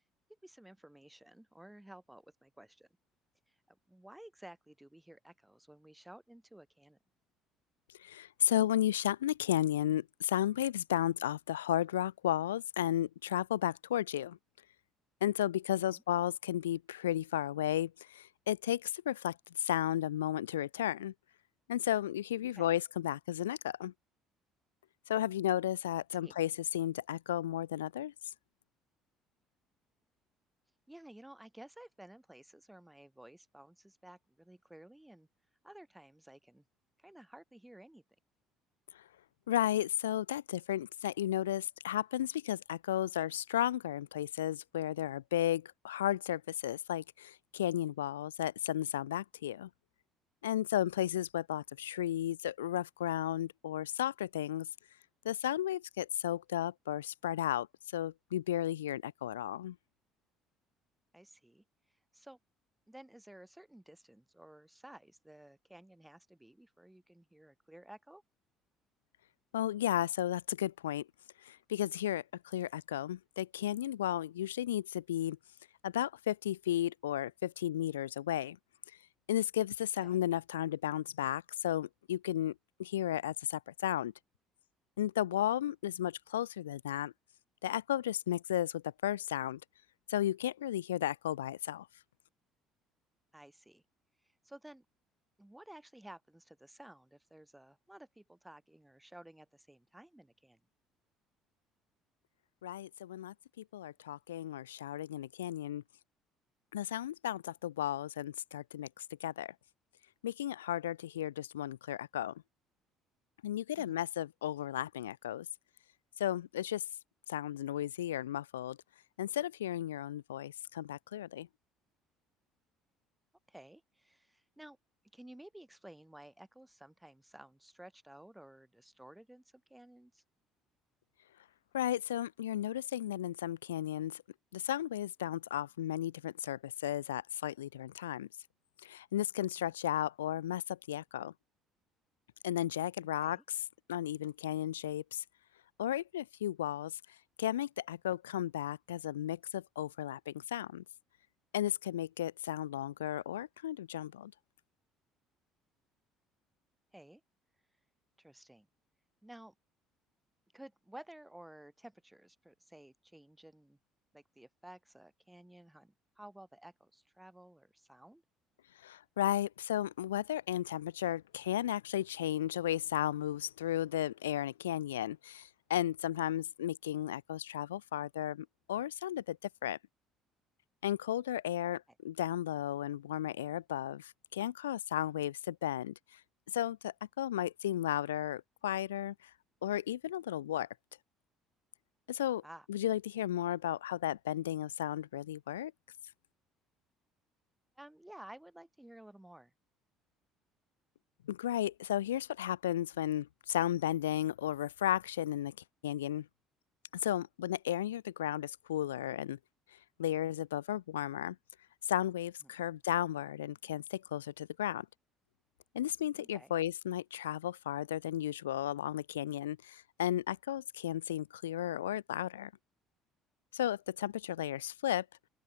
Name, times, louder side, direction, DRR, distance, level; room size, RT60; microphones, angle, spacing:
voice 1, 0.4-2.9 3.5-7.0 15.7-16.0 22.4-22.8 26.2-26.4 30.9-35.3 35.6-36.6 37.0-38.0 61.1-62.4 62.9-68.2 80.0-80.2 93.3-93.8 94.2-94.8 95.4-100.6 113.8-114.0 123.5-124.8 125.1-130.2 139.6-139.7 143.2-143.4 156.9-157.2 158.2-158.7 159.2-159.5 160.5-163.8 164.1-168.2 181.9-182.0 192.4-192.7 197.8-199.5 212.4-212.5 216.2-216.5, right 1 dB, 5° right, 7.8 m, -55 dB
voice 2, 8.0-14.4 15.2-21.1 21.7-23.9 25.1-28.3 38.9-39.0 39.5-49.7 50.4-54.7 55.2-57.7 57.9-59.8 69.5-71.1 71.4-75.4 75.8-78.6 79.3-82.5 82.8-84.1 85.0-87.1 87.6-89.6 90.1-91.9 102.6-103.3 103.7-105.8 106.7-109.5 110.2-112.3 113.4-115.5 116.2-116.9 117.3-118.8 119.2-121.5 131.7-134.2 134.5-138.3 138.8-141.3 142.4-143.6 143.9-145.2 145.8-147.0 147.4-150.8 151.5-154.3 168.8-179.4 179.6-179.8 180.8-186.2 186.5-189.3 189.6-190.7 192.1-192.4 192.7-195.7 201.3-205.5 205.8-206.3 206.9-209.4 209.7-211.4 211.8-214.9 215.7-222.5 223.5-225.1, left 12 dB, 75° left, 0.5 m, -34 dB
open air
figure-of-eight pair, 55°, 0 cm